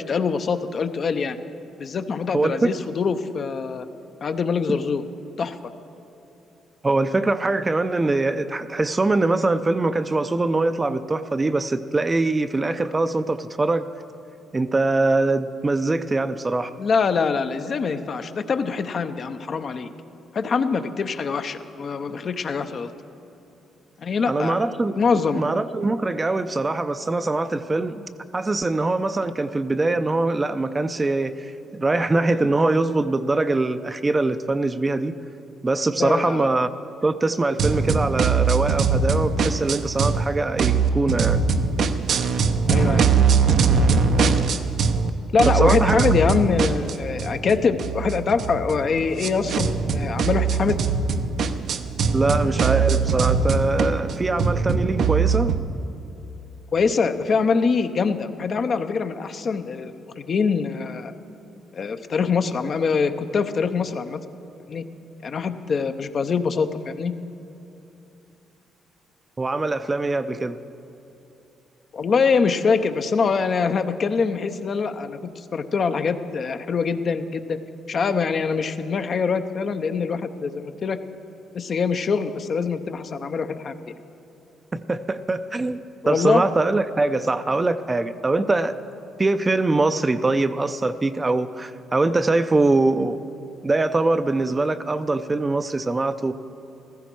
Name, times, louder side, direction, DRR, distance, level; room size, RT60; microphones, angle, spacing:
voice 1, 0.1-1.4 1.8-3.9 4.2-5.0 5.4-5.6 16.8-19.9 20.3-22.9 24.0-24.6 25.0-25.5 36.0-36.5 42.7-43.1 45.3-50.8 56.7-61.1 61.7-64.2 64.7-64.8 65.2-67.1 71.9-77.6 77.9-81.0 81.5-83.7 86.0-86.4, left 5 dB, 50° left, 9 dB, 0.7 m, -24 dB
voice 2, 2.3-2.7 6.8-13.8 14.5-16.7 24.3-25.0 25.3-28.0 28.3-35.1 35.6-36.7 37.0-41.4 45.6-46.2 52.1-55.5 69.4-70.6 84.7-88.8 89.2-93.2 93.6-96.3, right 2 dB, 25° right, 11 dB, 0.5 m, -23 dB
sound 1, 37.6-40.3 40.6-45.1 45.4-55.6, right 5 dB, 65° right, 0.7 m, -21 dB
15.5 x 14.5 x 4.6 m, 2.9 s
cardioid pair, 90°, 0 cm